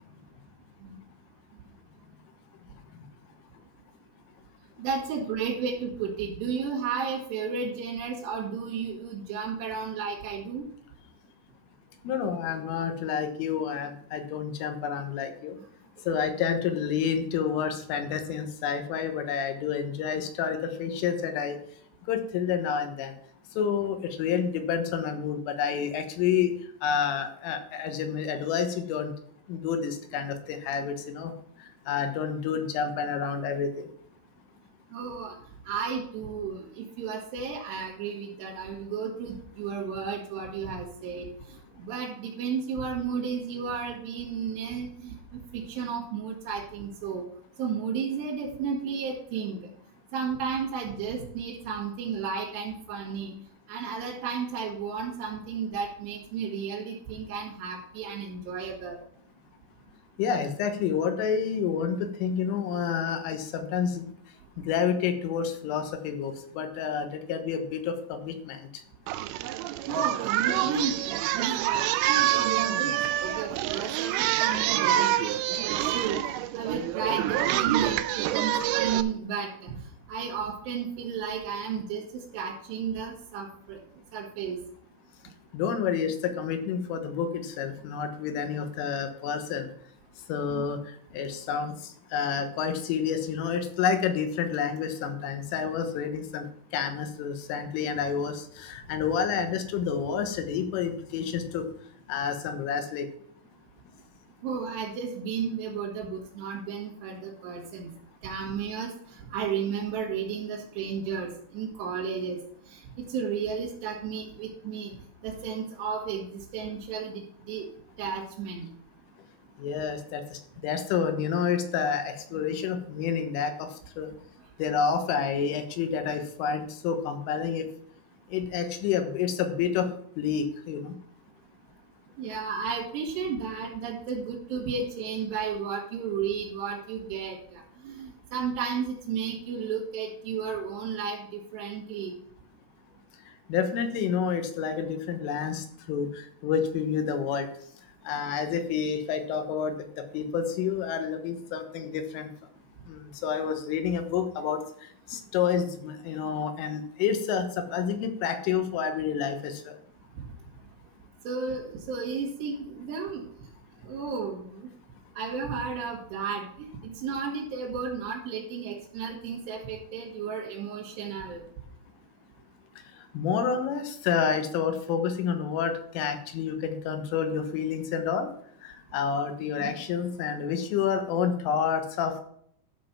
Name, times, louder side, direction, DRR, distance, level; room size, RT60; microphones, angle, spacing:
voice 1, 4.8-10.6 34.9-35.3 35.7-45.2 45.5-47.2 47.6-49.6 50.1-53.3 53.7-59.0 69.9-71.0 71.3-71.7 72.1-75.3 75.6-76.2 76.5-79.8 80.1-83.8 84.1-84.6 90.5-90.7 104.4-107.9 108.2-112.4 112.7-114.9 115.2-117.7 118.0-118.7 132.2-142.1 160.2-160.3 161.3-163.3 163.8-164.7 165.2-171.4 179.6-179.7, right 6 dB, 65° right, -3 dB, 3.5 m, -33 dB
voice 2, 12.1-15.6 16.1-21.6 22.1-23.1 23.6-26.5 26.8-29.1 29.5-31.3 31.6-33.9 60.2-64.1 64.6-68.7 85.5-89.7 90.3-90.8 91.1-96.5 96.7-101.7 102.1-103.1 119.6-124.1 124.6-127.7 128.3-129.9 130.2-131.0 143.5-147.5 148.1-152.3 152.9-159.8 173.1-178.3 178.6-182.2, left 7 dB, 90° left, 8 dB, 3.7 m, -29 dB
Singing, 69.1-79.0, right 13 dB, 85° right, 3.1 m, -27 dB
12.5 x 5.3 x 5.8 m, 0.65 s
omnidirectional pair, 5.6 m